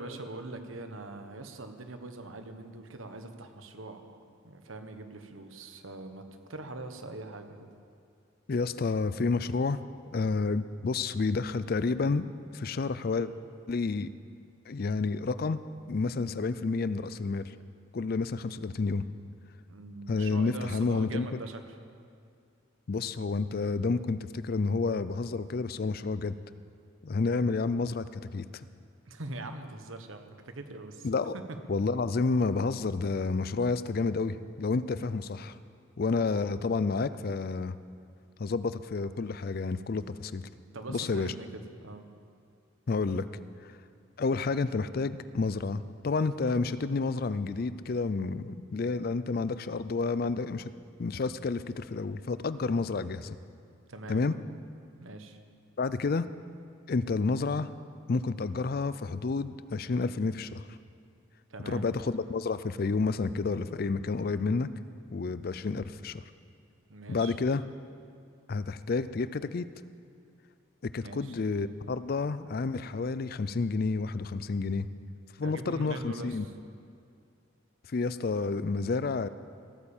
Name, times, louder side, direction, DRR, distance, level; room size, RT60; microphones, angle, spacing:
voice 1, 0.0-4.2 4.4-6.2 6.5-7.7 19.7-21.8 29.0-31.1 40.7-41.5 41.8-42.1 53.9-54.2 55.0-55.4 61.5-61.8 66.9-67.4 71.0-71.4 75.4-76.5, right 2 dB, 85° right, 7 dB, 1.3 m, -42 dB
voice 2, 8.5-9.8 10.1-12.3 12.5-13.3 13.7-14.1 14.7-15.6 15.9-17.5 17.9-19.1 20.1-21.4 22.9-26.4 27.0-28.5 31.0-31.3 31.7-35.5 36.0-37.8 38.4-40.4 40.9-41.3 42.9-43.3 44.2-50.7 51.0-53.4 54.1-54.3 55.8-56.3 56.9-57.7 58.1-60.6 61.7-64.7 65.1-66.2 67.1-67.6 68.5-69.7 70.8-74.9 75.4-76.5 77.9-79.3, left 4 dB, 50° left, 14 dB, 0.4 m, -30 dB
16.5 x 8.9 x 7.2 m, 2.4 s
head